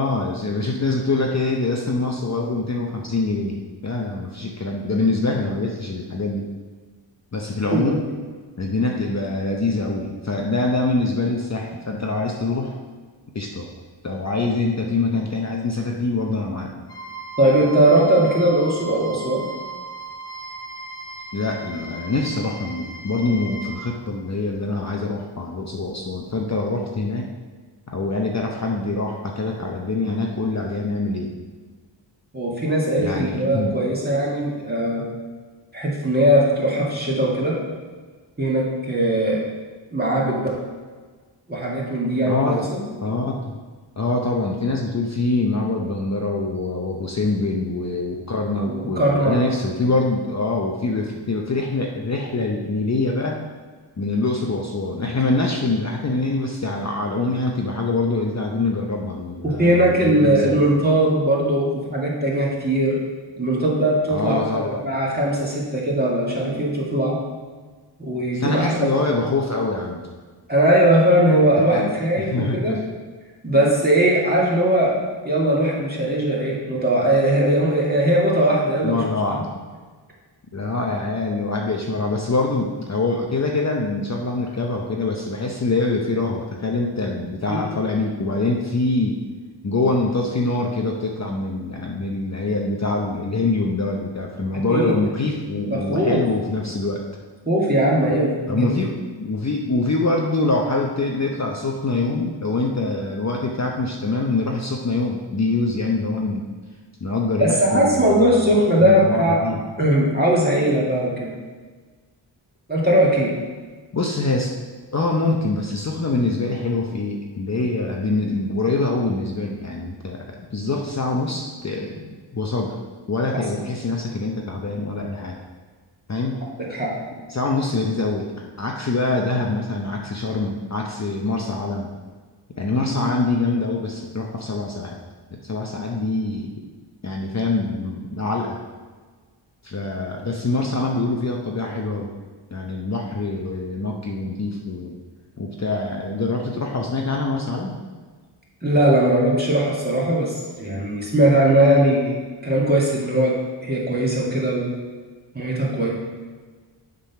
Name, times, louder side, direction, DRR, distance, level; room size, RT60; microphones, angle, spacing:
voice 1, 0.0-6.5 7.3-8.0 8.6-12.8 13.3-13.7 14.0-16.7 21.3-27.2 27.9-31.3 33.0-33.8 42.3-42.6 43.0-43.5 44.0-53.4 54.0-60.6 64.1-64.8 68.3-70.1 71.7-71.9 72.2-72.8 78.8-79.5 80.5-89.2 89.6-97.0 98.5-106.4 107.0-108.4 108.8-109.6 113.9-114.5 114.9-120.2 120.5-122.1 122.3-122.8 123.1-125.4 126.1-126.4 127.3-128.3 128.6-131.9 132.6-135.0 135.4-136.5 137.0-138.6 139.6-142.1 142.5-145.0 145.4-147.8, left 3 dB, 35° left, 0 dB, 0.7 m, -24 dB
sound 1, 16.9-23.7, right 3 dB, 60° left, 1.2 m, -37 dB
voice 2, 17.4-19.5 32.3-35.0 35.7-37.6 38.4-39.4 39.9-40.5 41.5-42.8 48.7-49.4 59.6-63.0 63.4-67.2 68.0-68.7 69.0-69.1 70.5-72.7 73.4-74.9 75.2-79.0 79.3-79.4 87.5-87.7 94.7-94.9 95.7-96.2 97.5-98.8 107.4-109.5 109.8-111.4 112.7-113.3 126.7-126.9 132.8-133.1 148.6-152.1 152.4-153.3 153.6-154.7 155.3-155.9, right 1 dB, 20° right, -5 dB, 2.1 m, -19 dB
7.2 x 3.8 x 5.7 m, 1.4 s
wide cardioid pair, 75°, 47 cm